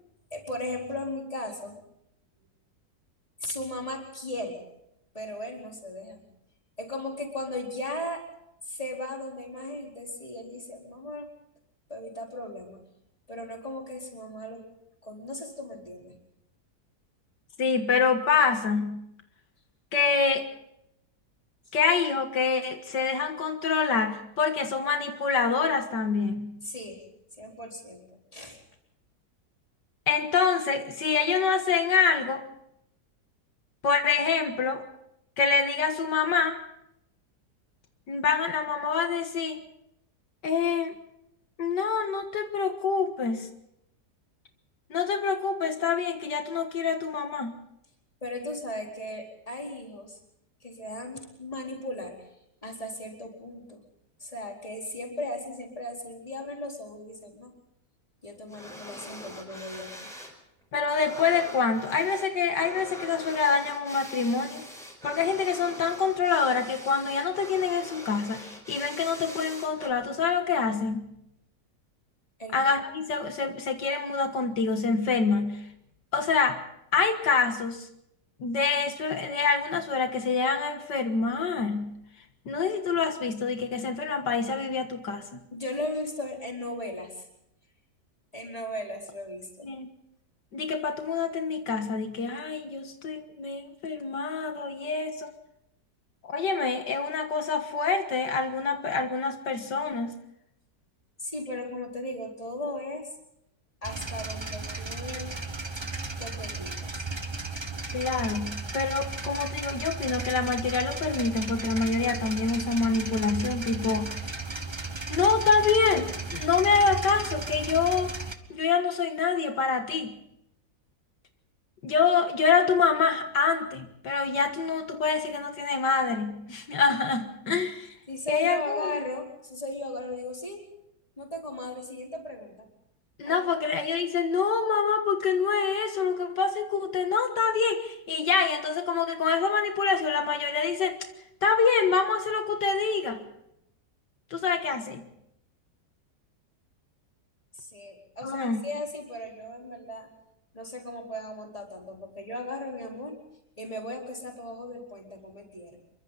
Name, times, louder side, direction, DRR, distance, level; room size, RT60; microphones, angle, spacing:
voice 1, 0.3-1.8 3.4-4.6 5.1-6.2 6.8-8.2 8.7-11.3 11.9-12.8 13.3-14.6 15.0-16.2 26.6-27.0 27.4-28.6 48.2-50.2 50.6-52.1 52.6-53.8 54.2-57.5 58.2-60.1 72.4-72.6 85.5-87.3 88.3-89.7 101.2-103.1 103.8-105.3 106.2-106.9 128.1-130.6 131.2-132.7 133.2-133.5 147.5-150.1 150.5-153.2 153.6-155.8, left 1 dB, 20° left, 0 dB, 4.3 m, -37 dB
voice 2, 17.6-19.0 19.9-20.5 21.7-26.6 30.1-32.4 33.8-34.8 35.4-36.6 38.1-39.6 40.4-40.9 41.6-43.5 44.9-47.6 60.7-64.6 65.0-71.0 72.5-75.6 76.1-76.6 76.9-77.9 78.4-81.9 82.5-85.4 89.6-89.9 90.5-95.3 96.2-100.1 107.9-114.1 115.1-118.2 118.5-120.1 121.8-127.9 128.3-128.9 133.2-141.0 141.4-143.2 144.3-145.0 148.2-148.6, left 5 dB, 85° left, 6 dB, 2.2 m, -26 dB
sound 1, 58.5-60.4 60.6-69.9, equal, ahead, 5.0 m, -44 dB
sound 2, 103.8-118.4, right 3 dB, 20° right, 1.1 m, -35 dB
27.5 x 23.5 x 4.1 m, 0.78 s
omnidirectional pair, 1.8 m